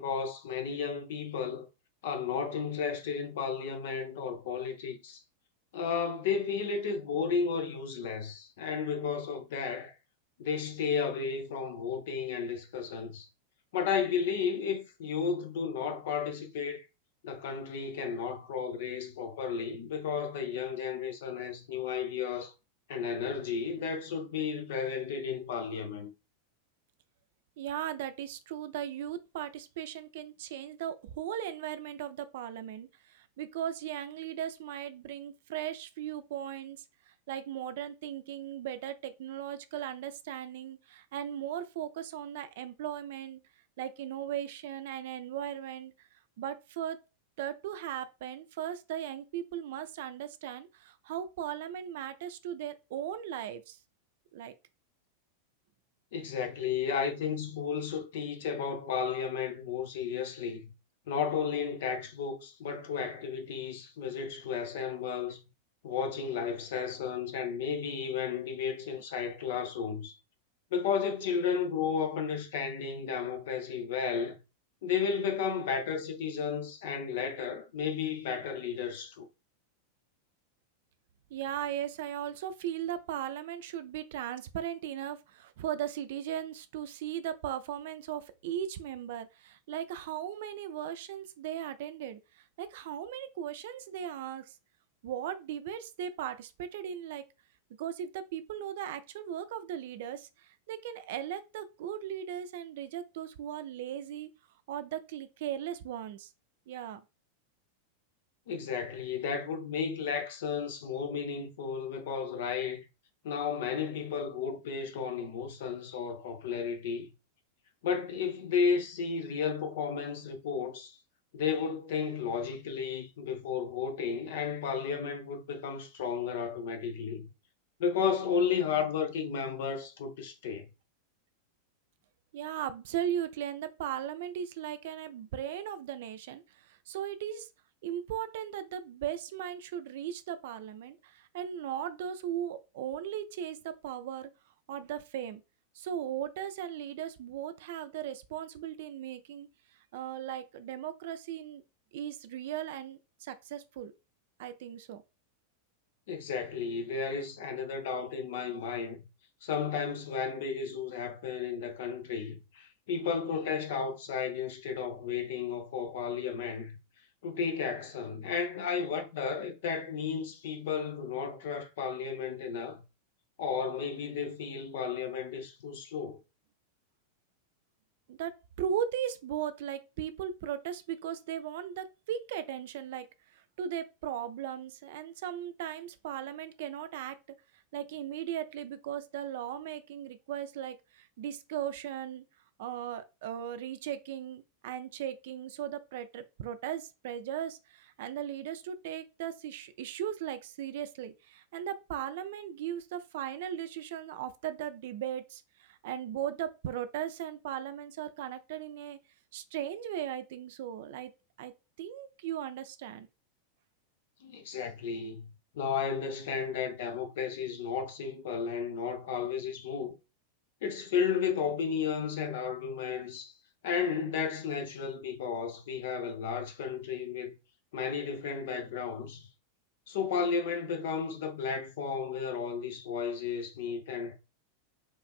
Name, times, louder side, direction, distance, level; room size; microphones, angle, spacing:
voice 1, 0.0-1.7 2.0-5.2 5.7-9.9 10.4-13.3 13.7-16.8 17.2-22.5 22.9-26.1 56.1-60.7 61.1-65.4 65.8-70.2 70.7-74.4 74.8-79.3 108.5-112.9 113.2-117.1 117.8-121.0 121.3-127.3 127.8-130.7 156.1-159.1 159.4-166.8 167.2-172.8 173.4-176.2 214.2-220.0 220.6-223.3 223.6-227.3 227.7-229.3 229.9-234.1, left 6 dB, 55° left, 0.7 m, -33 dB
voice 2, 27.6-36.8 37.1-43.4 43.8-45.9 46.4-47.0 47.4-53.8 54.3-54.5 81.3-94.6 95.0-97.2 97.8-104.3 104.7-106.3 106.7-107.0 132.3-137.5 137.8-144.3 144.7-145.4 145.7-149.5 149.9-151.6 151.9-153.9 154.4-155.0 178.1-183.1 183.3-187.2 187.7-192.2 192.6-209.0 209.3-211.1 211.4-211.5 211.8-213.1, right 10 dB, 55° right, 0.3 m, -37 dB
4.7 x 2.5 x 2.3 m
figure-of-eight pair, 90°, 0 cm